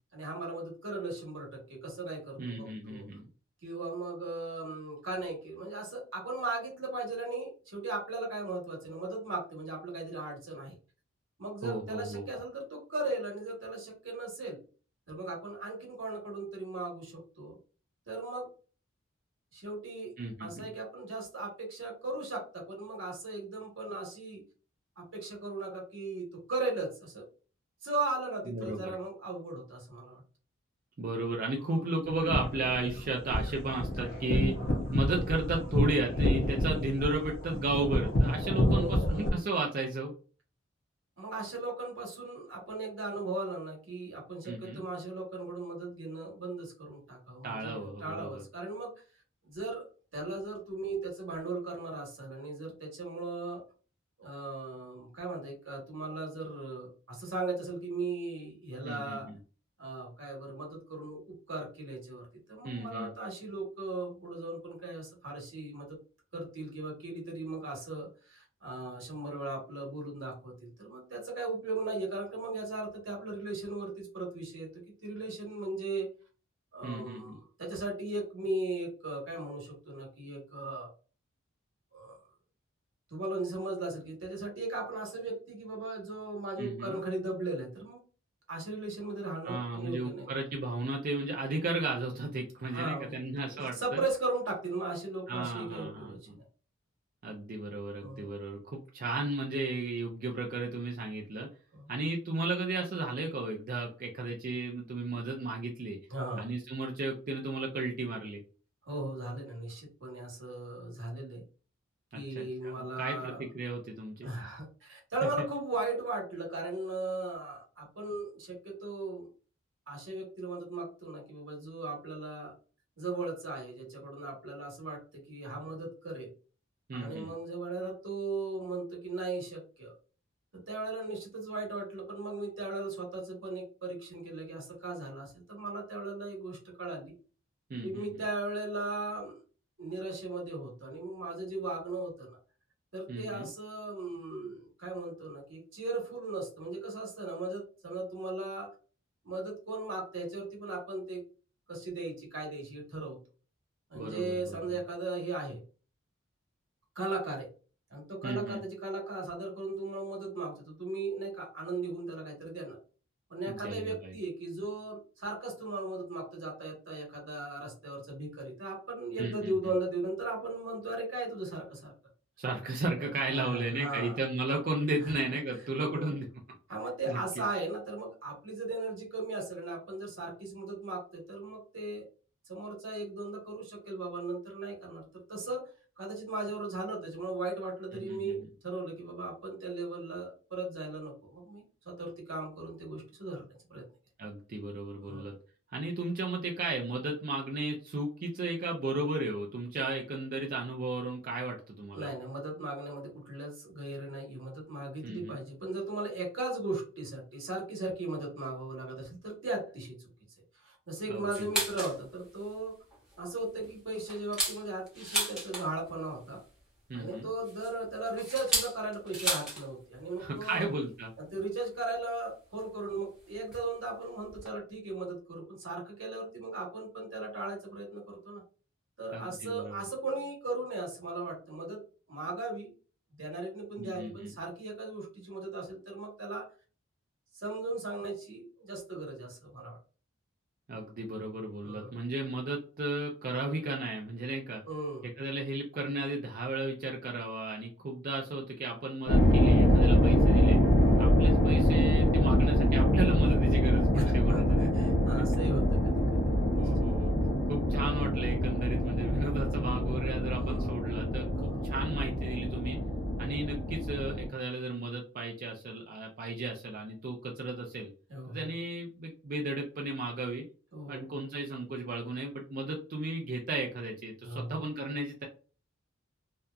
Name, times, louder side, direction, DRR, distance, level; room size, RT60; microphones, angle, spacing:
voice 1, 0.1-3.0 3.6-10.8 11.4-14.6 15.1-17.6 18.1-18.5 19.5-20.1 20.4-24.4 25.0-27.2 27.8-30.2 31.6-31.9 38.6-39.3 41.2-48.9 49.4-49.8 50.1-53.6 54.2-59.3 59.8-62.2 62.5-66.0 66.3-74.7 75.0-76.1 76.7-80.9 81.9-82.2 83.1-88.0 88.5-90.3 92.6-93.2 93.5-96.2 98.0-98.3 101.7-101.9 106.1-106.5 108.9-111.4 112.1-113.4 114.2-119.3 119.9-122.5 123.0-126.3 126.9-129.9 130.5-137.1 137.8-139.4 139.8-142.4 142.9-148.7 149.2-151.2 151.7-153.2 153.9-155.6 156.9-157.5 157.9-162.8 163.3-171.9 173.0-174.2 175.0-175.1 175.9-176.1 176.7-182.1 182.5-185.7 186.0-193.4 193.7-193.8 195.0-195.3 201.9-210.0 210.5-212.8 213.2-216.4 216.9-220.6 221.2-228.4 229.0-231.8 232.1-232.7 233.1-236.5 237.3-239.8 241.6-241.9 244.7-245.1 250.8-251.2 253.9-256.7 260.3-260.8 261.3-261.6 268.1-268.5 270.7-271.0 274.2-274.6, right 2 dB, 80° right, 0 dB, 1.1 m, -37 dB
voice 2, 2.4-3.3 11.6-12.3 20.2-20.7 28.5-28.8 31.0-34.5 34.9-40.1 44.4-44.8 47.4-48.4 58.8-59.4 62.6-63.1 76.8-77.3 86.6-87.0 89.4-94.0 95.3-96.4 97.2-101.5 101.9-106.0 106.4-108.4 112.1-114.3 126.9-127.3 137.7-138.1 143.1-143.5 153.9-154.6 158.2-158.6 163.5-164.1 169.2-169.5 172.4-176.3 177.1-177.2 187.9-188.3 194.2-195.3 195.7-202.1 205.0-205.4 211.1-211.5 216.9-217.3 220.2-221.1 229.1-229.8 233.8-234.3 240.7-244.6 245.2-250.6 251.0-254.7 256.6-257.1 257.5-262.8 263.2-267.9 268.3-270.4 270.9-275.2, right 2 dB, 45° right, 0 dB, 0.4 m, -35 dB
sound 1, 32.1-39.3, left 1 dB, 50° left, 0.6 m, -29 dB
Load Shotgun, 211.3-212.0 212.4-212.5 212.9-213.1 213.6-215.9 217.1-219.7 219.9-220.0 220.3-220.6 221.6-221.7 222.6-222.7 223.5-223.7 224.0-224.1 224.3-224.5, right 1 dB, 5° right, 0.8 m, -34 dB
sound 2, 249.1-264.3, equal, 70° left, 0.9 m, -25 dB
2.7 x 2.2 x 2.3 m, 0.38 s
head